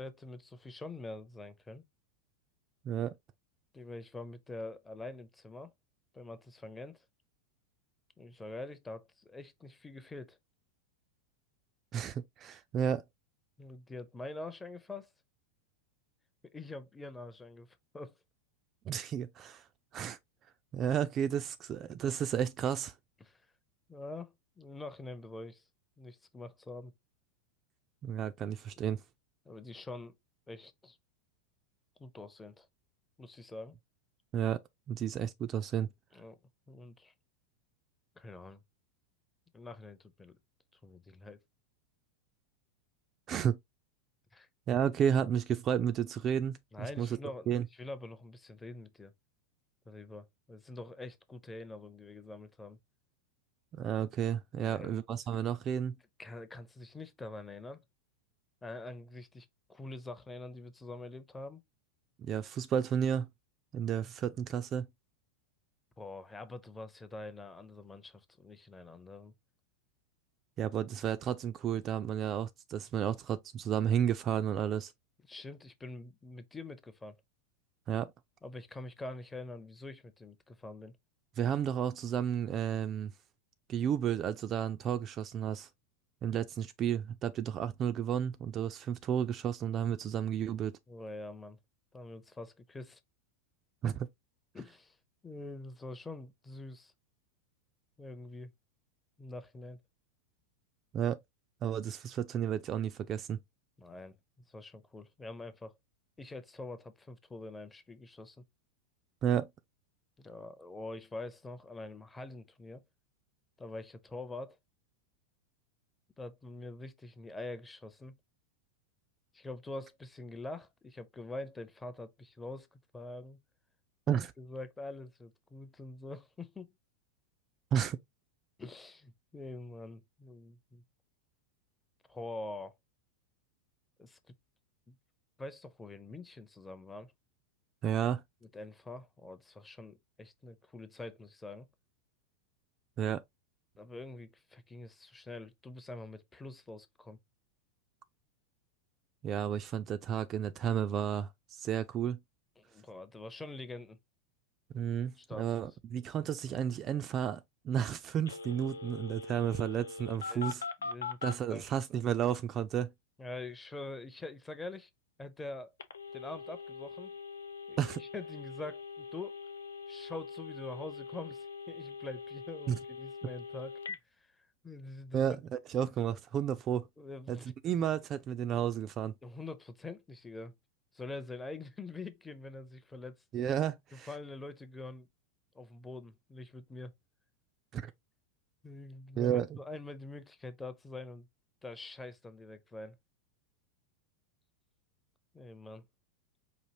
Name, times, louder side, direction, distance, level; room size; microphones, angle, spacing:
voice 1, 0.0-1.8 3.7-5.7 6.1-7.0 8.2-10.4 13.6-15.1 16.4-18.1 23.2-23.4 23.9-25.6 26.0-26.9 29.4-30.2 30.5-31.0 32.0-32.7 33.2-33.7 36.1-36.4 36.7-37.1 38.2-38.6 39.5-40.4 40.8-41.4 44.3-44.5 46.7-49.1 49.9-52.8 54.6-55.0 56.2-57.8 58.6-61.6 66.0-69.3 75.3-77.2 78.4-81.0 90.9-91.6 91.9-93.0 94.5-95.0 95.2-96.9 98.0-98.5 99.2-99.8 103.8-104.2 104.5-105.7 106.2-108.4 110.2-112.8 113.6-114.6 116.2-118.2 119.3-123.4 124.1-126.7 128.6-130.8 132.1-132.7 134.0-134.2 134.9-135.0 135.4-137.1 138.5-141.7 143.8-147.2 152.6-154.0 155.2-155.6 160.3-161.7 163.2-164.9 165.2-165.7 166.1-167.1 167.7-169.4 169.9-175.3 177.0-177.6 179.2-180.6 180.9-183.2 183.9-185.1 185.5-186.9 188.6-191.3 191.6-193.0 195.3-195.9, left 2 dB, 10° left, 0.6 m, -45 dB
voice 2, 11.9-13.0 18.9-19.6 19.9-20.2 20.7-22.9 28.0-29.0 34.3-34.6 34.9-35.9 43.3-43.6 44.7-47.1 47.5-47.7 53.7-56.0 62.2-63.3 63.7-64.9 70.6-74.9 77.9-78.1 81.4-83.1 83.7-85.7 86.2-90.8 93.8-94.1 100.9-101.2 101.6-103.4 109.2-109.5 124.1-124.3 127.7-128.0 137.8-138.2 143.0-143.2 149.2-152.2 154.7-160.6 161.2-162.9 167.8-168.0 172.7-172.8 175.1-176.9 177.3-177.4 177.6-179.1 183.3-184.1 187.7-187.9 189.2-189.5, right 9 dB, 30° right, 0.3 m, -32 dB
Telephone, 158.3-161.4 165.8-174.0, left 5 dB, 70° left, 0.4 m, -42 dB
5.0 x 2.6 x 2.8 m
figure-of-eight pair, 90°, 0 cm